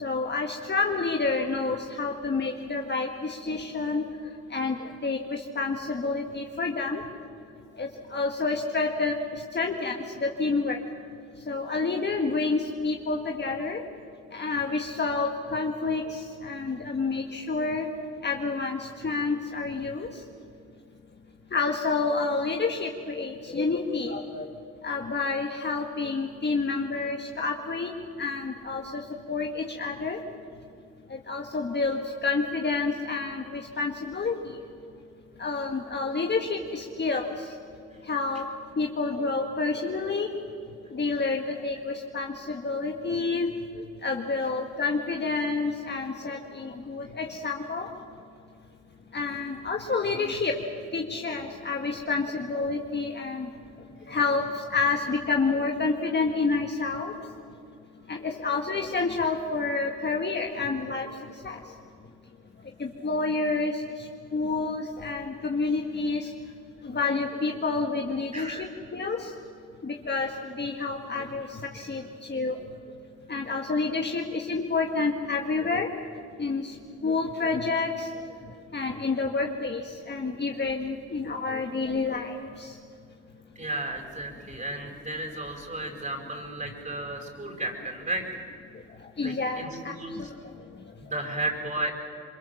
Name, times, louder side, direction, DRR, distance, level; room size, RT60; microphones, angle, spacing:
voice 1, 0.0-4.0 4.5-4.8 5.0-7.0 7.8-10.8 11.5-13.8 14.3-17.9 18.2-20.1 21.5-24.5 24.8-27.9 28.2-29.0 29.3-30.2 31.3-34.6 35.4-37.3 38.1-38.4 38.8-40.3 40.9-43.5 44.0-47.9 49.1-50.6 50.9-53.5 54.1-57.1 58.1-61.1 61.4-61.6 62.8-63.7 64.3-66.3 66.8-68.7 68.9-69.3 69.8-70.3 70.6-72.0 72.3-72.6 73.3-75.9 76.4-76.8 77.0-78.1 78.7-79.8 80.1-82.7 89.2-90.3, left 4 dB, 35° left, 2 dB, 1.9 m, -29 dB
voice 2, 68.3-68.7 83.6-88.4 89.2-90.3 91.0-91.9, right 2 dB, 25° right, 1 dB, 6.0 m, -33 dB
27.0 x 23.0 x 7.3 m, 2.4 s
cardioid pair, 70°, 29 cm